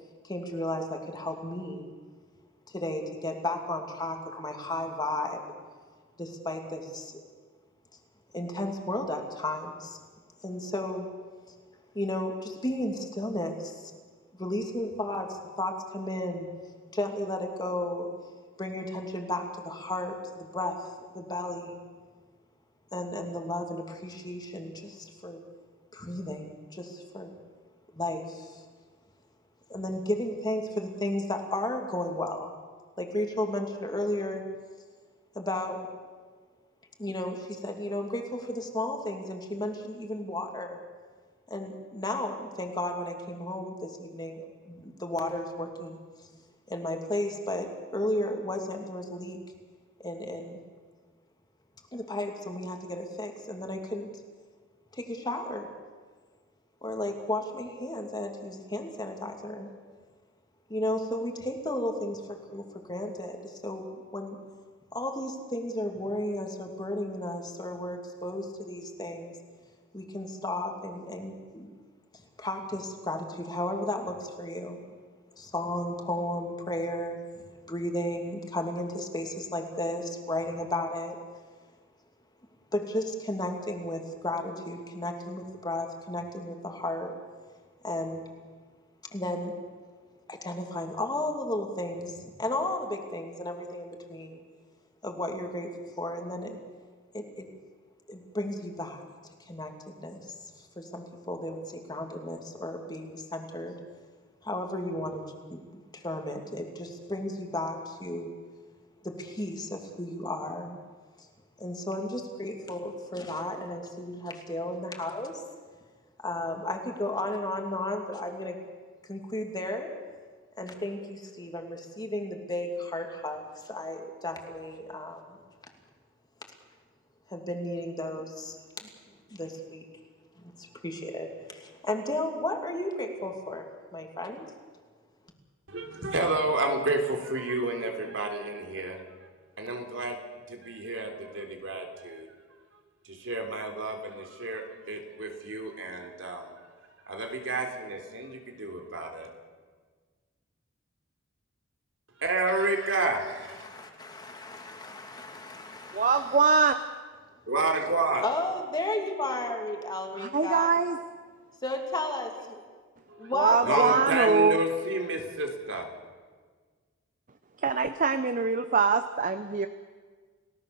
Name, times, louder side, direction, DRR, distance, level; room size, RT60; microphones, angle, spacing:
voice 1, 0.2-1.8 2.7-5.5 6.2-7.2 8.3-10.0 10.4-11.1 11.9-13.9 14.3-16.5 16.9-18.1 18.6-20.8 21.1-21.8 22.9-25.4 25.9-27.3 27.9-28.6 29.7-32.5 33.0-34.4 35.3-35.9 37.0-40.8 41.5-46.0 46.7-49.4 50.0-50.6 51.9-54.1 54.9-55.7 56.8-59.7 60.7-64.4 64.9-69.3 69.9-71.7 72.4-75.0 75.4-81.1 82.7-87.1 87.8-88.2 89.1-89.5 90.3-94.4 95.0-95.7 96.0-96.6 97.1-97.5 98.1-99.0 99.5-100.3 100.6-103.8 104.4-105.2 105.5-105.6 105.9-108.3 109.0-110.8 111.6-115.4 116.2-118.6 119.1-119.9 120.6-125.4 127.3-128.6 129.3-129.8 130.4-134.5 153.4-156.3 158.2-160.8 161.6-162.6 163.2-164.1, left 1 dB, 20° left, 3 dB, 2.7 m, -34 dB
voice 2, 135.7-139.0 139.6-140.2 140.5-142.3 143.1-146.5 147.1-149.3 152.2-153.6 157.5-158.2 163.1-163.3 163.6-165.9, right 2 dB, 85° right, 3 dB, 3.4 m, -30 dB
voice 3, 155.9-156.8 160.2-161.0 163.3-164.6 167.6-169.7, right 5 dB, 45° right, 10 dB, 0.8 m, -23 dB
30.0 x 17.5 x 7.0 m, 1.5 s
head